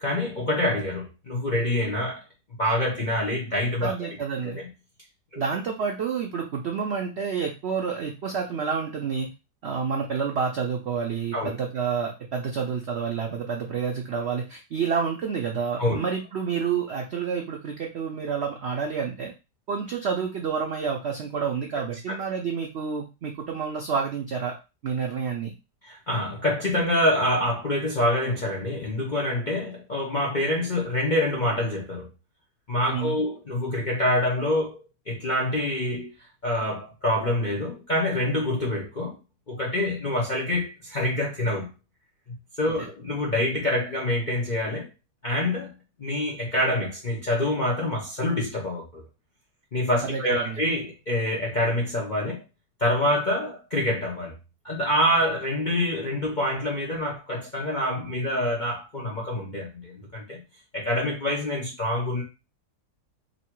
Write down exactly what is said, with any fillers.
కానీ ఒకటే అడిగారు. "నువ్వు రెడీయేనా? బాగా తినాలి. డైట్ బాగా అదే కదండీ. మెయింటైన్" దాంతో పాటు ఇప్పుడు కుటుంబం అంటే ఎక్కువ రో ఎక్కువ శాతం ఎలా ఉంటుంది? ఆహ్, మన పిల్లలు బా చదువుకోవాలి. అవును. పెద్దగా పెద్ద చదువులు చదవాలి. లేకపోతే పెద్ద ప్రయోజకుడవ్వాలి. ఇలా ఉంటుంది గదా! అవును. మరి ఇప్పుడు మీరు యాక్చువల్‌గా ఇప్పుడు క్రికెట్ మీరలా ఆడాలి అంటే కొంచెం చదువుకి దూరమయ్యే అవకాశం కూడా ఉంది కాబట్టి ఖచ్చితంగా. మరది మీకు మీ కుటుంబంలో స్వాగతించారా మీ నిర్ణయాన్ని? ఆ! ఖచ్చితంగా ఆహ్, అప్పుడైతే స్వాగతించారండి. ఎందుకు అనంటే ఆహ్, మా పేరెంట్స్ రెండే రెండు మాటలు చెప్పారు. "మాకు హ్మ్. నువ్వు క్రికెట్ ఆడడంలో ఎట్లాంటి ఆహ్, ప్రాబ్లమ్ లేదు. కానీ రెండు గుర్తుపెట్టుకో. ఒకటి నువ్వు అసలకే సరిగ్గా తినవు. సో, అదే. నువ్వు డైట్ కరెక్ట్‌గా మెయింటైన్ చేయాలి. అండ్ నీ అకాడమిక్స్ నీ చదువు మాత్రం అస్సలు డిస్టర్బ్ అవ్వకూడదు. నీ ఫస్ట్ అదే కదండీ. ప్రయారిటీ ఎ అకాడమిక్స్ అవ్వాలి. తర్వాత క్రికెట్ అవ్వాలి." అద్ ఆ రెండు రెండు పాయింట్ల మీద నాకు ఖచ్చితంగా నా మీద నాకు నమ్మకం ఉండేదండి. ఎందుకంటే అకాడమిక్ వైస్ నేను స్ట్రాంగ్ ఉన్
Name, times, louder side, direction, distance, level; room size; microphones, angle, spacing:
voice 1, 0.0-2.2 2.6-3.9 4.5-4.6 5.3-5.4 11.3-11.5 15.8-16.0 25.8-32.1 32.7-34.8 35.1-36.1 36.4-39.2 39.5-41.7 42.3-44.9 45.2-45.7 46.0-49.0 49.7-52.4 52.8-54.3 54.6-60.4 60.7-62.2, left 1 dB, 40° left, 0.7 m, -26 dB
voice 2, 3.8-4.6 5.4-9.3 9.6-19.3 19.7-24.5 24.8-25.5 32.9-33.2 42.8-42.9 50.0-50.6, right 6 dB, 85° right, 0.5 m, -29 dB
3.1 x 2.7 x 4.4 m
omnidirectional pair, 1.9 m